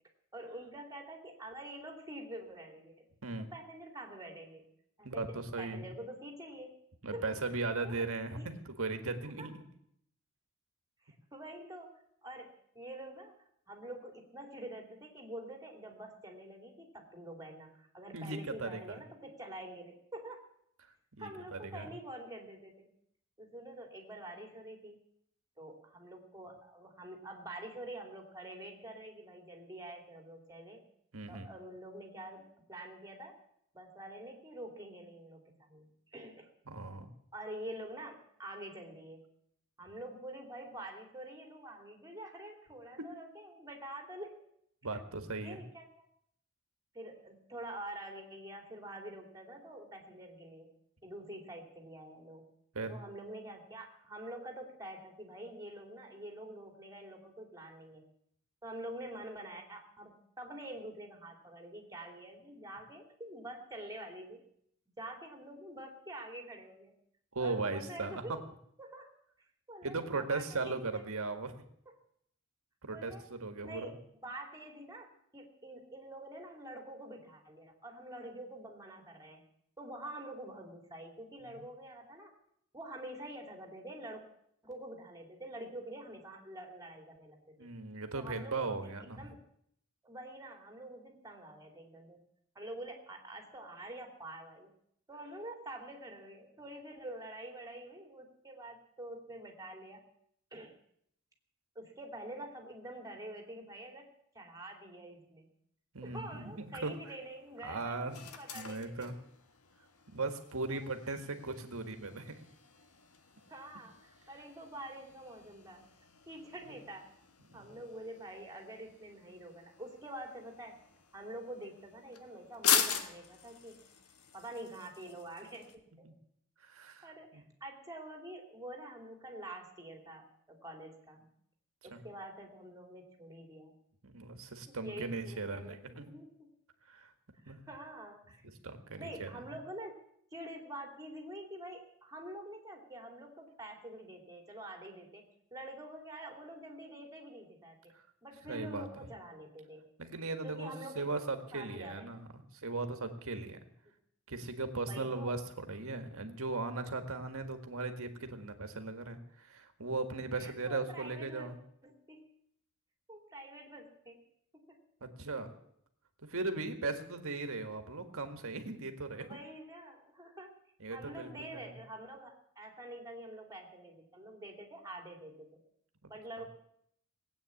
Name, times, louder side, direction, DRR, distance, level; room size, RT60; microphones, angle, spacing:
voice 1, 0.3-3.0 3.5-4.6 5.0-6.7 7.1-7.4 7.8-8.5 9.2-9.5 11.0-11.9 12.2-13.3 13.7-20.4 21.2-22.9 23.4-25.0 25.6-30.8 31.3-33.4 33.7-36.5 37.3-39.2 39.8-44.4 45.4-46.1 46.9-50.7 51.0-52.5 52.9-58.0 58.6-64.4 65.0-66.9 67.4-68.5 68.8-69.1 69.7-71.0 71.9-72.0 72.9-73.2 73.6-74.0 74.2-79.4 79.8-82.3 82.7-84.2 84.6-87.7 88.1-89.4 90.0-92.2 92.5-94.7 95.1-100.0 100.5-100.8 101.7-104.1 104.3-105.5 106.0-109.1 110.7-110.9 113.5-115.9 116.3-117.1 117.5-120.8 121.1-123.8 124.3-126.1 127.0-131.3 131.8-133.8 134.7-136.5 137.4-138.4 139.0-140.0 140.3-145.2 145.5-147.8 148.2-149.8 150.4-151.0 151.5-152.2 154.8-155.4 160.4-161.5 161.8-162.3 163.1-164.2 164.5-164.8 169.2-170.6 170.9-175.6 176.1-176.5, right 1 dB, 15° right, 3 dB, 2.9 m, -47 dB
voice 2, 5.0-5.9 7.0-9.6 18.1-19.0 21.1-21.9 31.1-31.5 36.7-37.1 44.8-45.6 52.7-52.9 67.3-68.4 69.8-71.6 72.8-74.0 81.4-81.7 87.6-89.3 105.9-106.9 107.6-108.2 108.5-109.1 110.1-112.5 117.5-117.6 126.0-126.1 126.6-127.4 131.9-132.0 134.0-136.1 136.9-137.1 137.5-137.6 138.6-139.5 148.5-148.9 150.0-152.3 152.5-153.6 154.3-161.6 165.0-165.5 166.3-169.3 170.8-171.7 176.0-176.1 176.4-176.5, right 3 dB, 70° right, 7 dB, 1.8 m, -38 dB
sound 1, 106.2-125.8, left 8 dB, 80° left, 1.5 m, -41 dB
18.5 x 8.9 x 8.5 m, 0.70 s
head